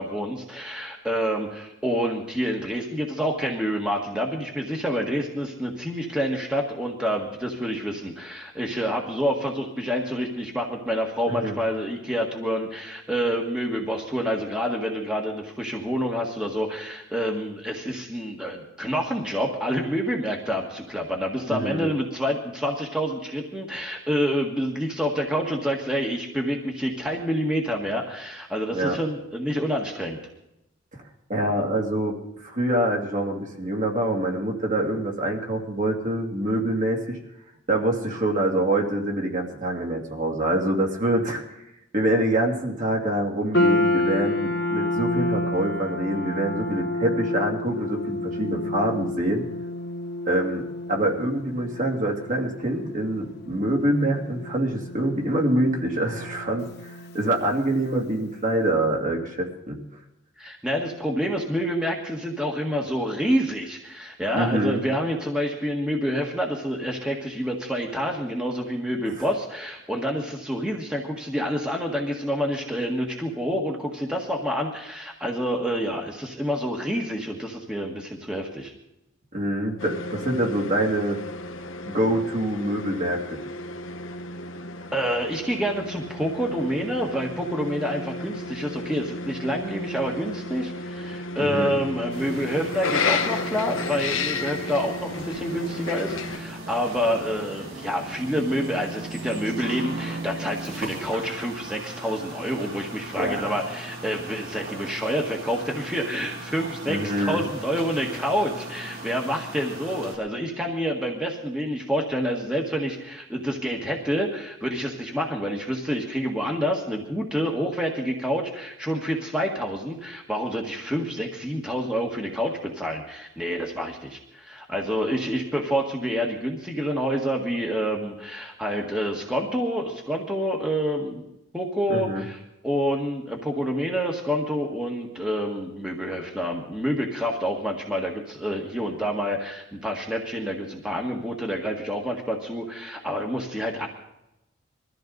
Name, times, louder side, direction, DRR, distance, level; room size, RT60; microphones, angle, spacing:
voice 1, 0.0-30.2 60.4-78.7 84.9-131.2 131.5-143.9, equal, 5° right, 0 dB, 1.7 m, -28 dB
voice 2, 21.5-21.9 28.7-29.0 31.3-32.2 32.4-37.2 37.7-41.4 41.9-49.4 50.3-50.6 50.9-59.8 64.3-64.8 79.3-81.2 81.8-83.4 91.4-91.8 103.1-103.5 106.9-107.4 131.9-132.2, right 1 dB, 40° right, 0 dB, 2.5 m, -25 dB
sound 1, 43.5-58.0, left 1 dB, 55° left, 1.5 m, -29 dB
sound 2, 79.8-96.4, left 3 dB, 85° left, 1.3 m, -33 dB
sound 3, 92.1-110.1, right 2 dB, 80° right, 5.1 m, -37 dB
22.0 x 14.5 x 4.0 m, 0.87 s
head